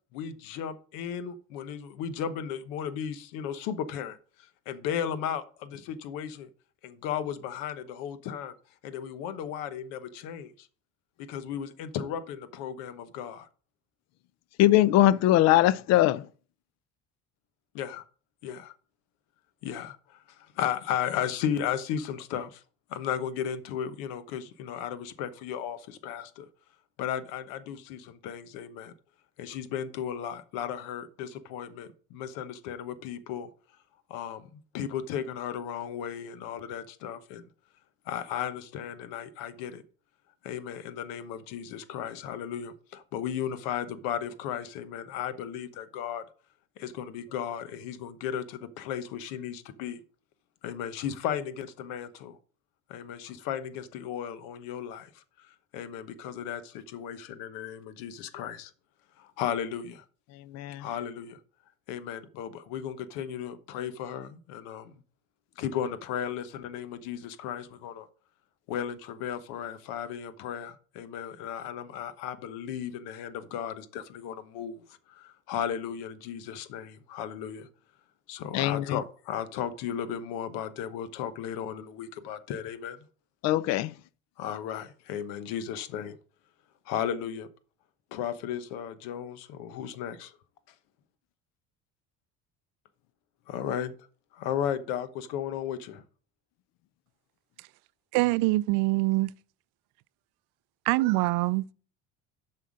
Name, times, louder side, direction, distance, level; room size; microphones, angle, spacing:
voice 1, 0.1-4.2 4.7-6.5 6.8-8.5 8.8-10.5 11.3-13.4 17.7-18.0 18.4-18.7 19.6-20.0 20.6-22.5 22.9-26.5 27.0-28.9 29.4-31.9 32.1-33.5 34.1-34.4 34.7-37.4 38.1-39.8 40.4-46.2 46.8-50.0 50.6-52.3 52.9-55.1 55.7-58.7 59.4-60.0 60.8-61.4 61.9-64.8 65.6-68.1 68.7-74.8 75.5-77.7 78.3-83.0 84.4-86.2 86.9-87.5 88.1-90.3 93.5-93.9 94.4-96.0, left 9 dB, 85° left, 1.0 m, -35 dB
voice 2, 14.6-16.2 60.5-60.9 78.5-79.0 83.4-83.9, left 14 dB, 55° left, 0.5 m, -21 dB
voice 3, 98.1-99.3 100.9-101.7, right 21 dB, 75° right, 0.5 m, -24 dB
7.6 x 5.7 x 6.3 m
cardioid pair, 155°, 32 cm